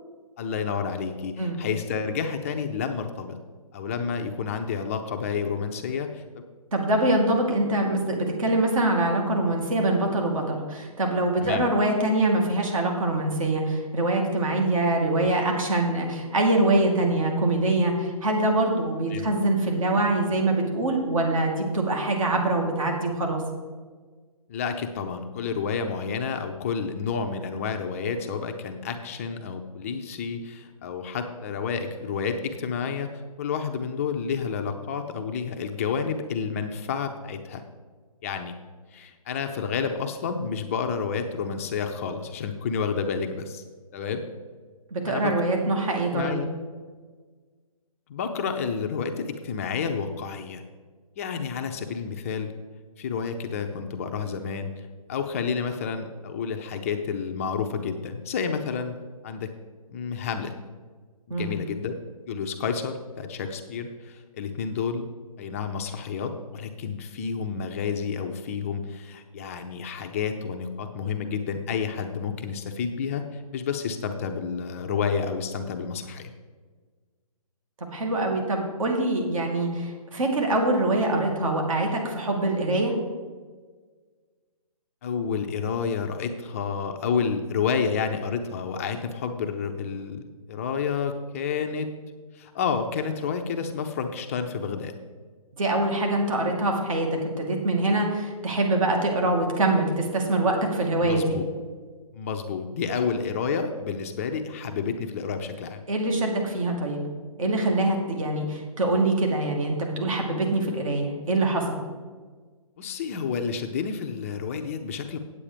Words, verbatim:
الله ينوّر عليكِ، إمم. هيسترجعها تاني لمّا ارتبط، أو لمّا يكون عندي علاقة بقى إيه رومانسية طب ده بينطبق أنت مس بتتكلم مثلًا على علاقة رومانسية بين بطل وبطلة، طب لو بتقرا تمام. رواية تانية ما فيهاش علاقة رومانسية، رواية اجتماعية، رواية أكشن، أي رواية تانية كوميدية، هل ده برضه تمام. بيتخزن في اللاوعي زي ما بتقول، والّا دي بتبقى حاجة عابرة وبتعدي وخلاص؟ لأ أكيد طبعًا، كل رواية معيّنة أو كل نوع من أنواع الروايات سواء بقى كان أكشن أو بوليسي أو حتى رواية اج روايات اجتماعية، كل واحدة من دول ليها العلاقات أو ليها الجوانب المنفعة بتاعتها، يعني أنا في الغالب أصلًا مش باقرا روايات رومانسية خالص عشان تكوني واخدة بالِك بس، تمام، أنا بتقرا باقرا روايات نوعها إيه طيب؟ اجتماعية. باقرأ الروايات الاجتماعية الواقعية، يعني على سبيل المثال في رواية كده كنت باقراها زمان أو خلّيني مثلًا أقول الحاجات المعروفة جدًا، زي مثلًا عندك امم هاملت جميلة إمم. جدًا، يوليوس قيصر بتاعة شكسبير، الاتنين دول أي نعم مسرحيات ولكن فيهم مغازي أو فيهم يعني حاجات ونقاط مهمة جدًا أي حد ممكن يستفيد بيها، مش بس يستمتع بالرواية أو يستمتع بالمسرحية. طب حلو أوي، طب قُل لي يعني فاكر أول رواية قريتها وقّعتك في حُب القراية؟ أول قراية رأيتها أول رواية يعني قريتها وقعّتني في حُب الر القراية كانت آه، كانت رواية كده اسمها فرانكشتاين في بغداد. دي أول حاجة أنت قريتها في حياتك، ابتديت من هنا تحب بقى تقرا وتكمّل، تستثمر وقتك في الهواية دي. مضبوط، مضبوط. دي أول قراية بالنسبة لي حبّبتني في القراية بشكل عام. إيه اللي شدّك فيها طيب؟ إيه اللي خلّاها ت يعني تقول لي كده، يعني أنت بتقول حبّبتني في القراية، إيه اللي حصل؟ بُصّي، هو اللي شدّني في الرواية ديّة بشكل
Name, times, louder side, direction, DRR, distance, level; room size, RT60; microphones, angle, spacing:
voice 1, 0.4-3.4 3.7-6.2 11.4-11.7 19.1-19.3 24.5-37.6 38.2-38.6 38.9-43.6 43.9-44.2 45.1-45.3 46.1-46.5 48.1-50.6 51.2-52.5 53.0-58.9 59.2-59.5 59.9-60.5 61.3-61.9 62.3-65.1 65.4-76.3 85.0-91.9 92.3-94.9 101.0-101.5 102.1-105.8 112.8-115.2, left 6 dB, 25° left, 5 dB, 0.5 m, -30 dB
voice 2, 6.7-23.4 44.9-46.4 61.3-61.6 77.9-82.9 95.6-97.1 97.4-101.4 105.9-107.0 107.4-111.8, right 2 dB, 60° right, 2 dB, 2.3 m, -24 dB
8.8 x 8.3 x 5.0 m, 1.5 s
hypercardioid pair, 150°, 19 cm